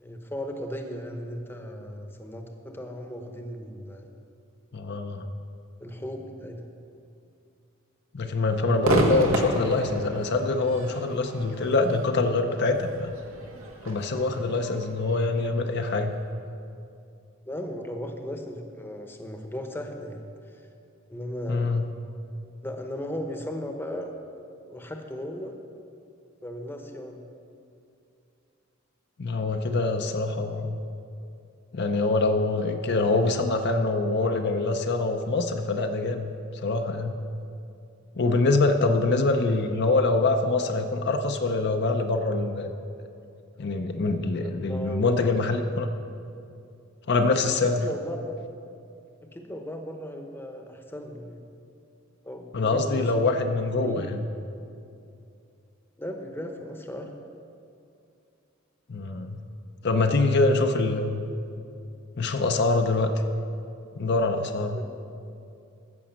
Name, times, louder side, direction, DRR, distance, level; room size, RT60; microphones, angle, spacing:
voice 1, 0.0-4.1 5.8-6.6 17.5-20.2 20.5-20.6 21.1-22.0 22.6-24.1 24.7-25.5 26.4-27.2 43.1-43.2 44.3-45.3 47.5-48.3 49.2-51.5 52.2-53.0 53.3-54.1 56.0-57.1 64.7-64.8, equal, 10° left, 4 dB, 0.9 m, -37 dB
voice 2, 4.7-5.3 8.1-13.1 13.8-16.1 21.5-21.9 29.2-30.8 31.7-36.3 36.6-37.2 38.2-42.7 43.6-45.9 47.1-47.9 52.5-54.2 58.9-59.4 59.8-61.3 62.2-63.1 63.9-64.8, left 3 dB, 55° left, 5 dB, 0.6 m, -24 dB
Crowd / Fireworks, 8.8-16.2, right 1 dB, 85° right, 1.5 m, -31 dB
14.5 x 6.2 x 7.2 m, 2.6 s
head